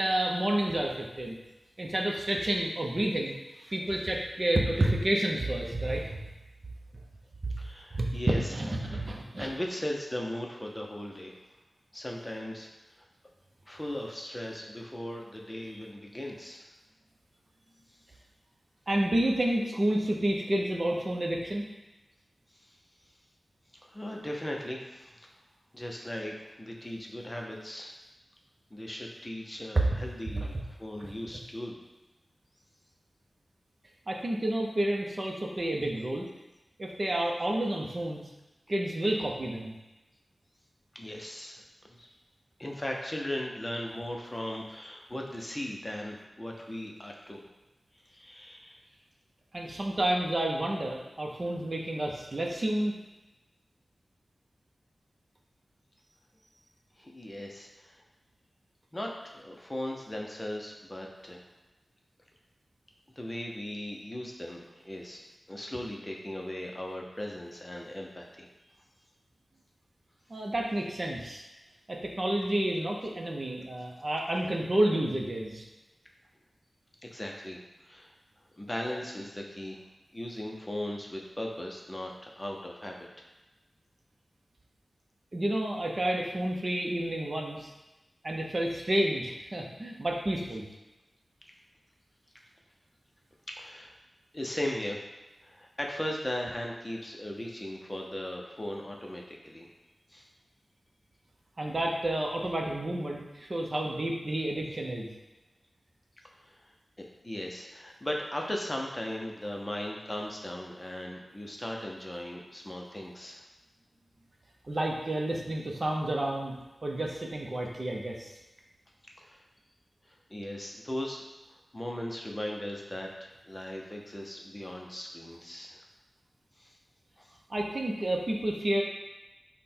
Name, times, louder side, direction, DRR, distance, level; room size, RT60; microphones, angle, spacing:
voice 1, 0.0-1.4 1.8-6.2 7.4-7.5 7.9-9.5 18.9-21.6 29.7-30.0 30.4-30.6 34.1-36.3 36.8-38.2 38.7-39.7 49.5-52.9 70.3-71.4 71.9-75.6 85.3-87.7 88.2-90.6 101.6-105.1 114.7-116.6 116.8-118.3 127.5-128.8, right 1 dB, 40° right, 0 dB, 0.6 m, -30 dB
voice 2, 7.6-8.4 8.8-9.1 9.4-11.3 11.9-12.7 13.0-13.1 13.7-16.6 22.7-22.8 23.8-25.3 25.7-27.9 28.7-31.8 40.9-41.6 42.0-42.1 42.6-47.4 48.1-48.8 57.0-58.0 58.9-61.4 63.2-65.2 65.5-68.5 77.0-78.1 78.6-79.8 80.1-83.0 93.5-93.9 94.3-95.0 95.4-99.7 100.1-100.3 106.4-106.7 107.0-113.4 119.2-119.4 120.1-125.8 126.6-126.7 127.2-127.3, left 1 dB, 20° left, 0 dB, 0.6 m, -38 dB
5.5 x 2.2 x 4.3 m, 1.0 s
wide cardioid pair, 90°, 0 cm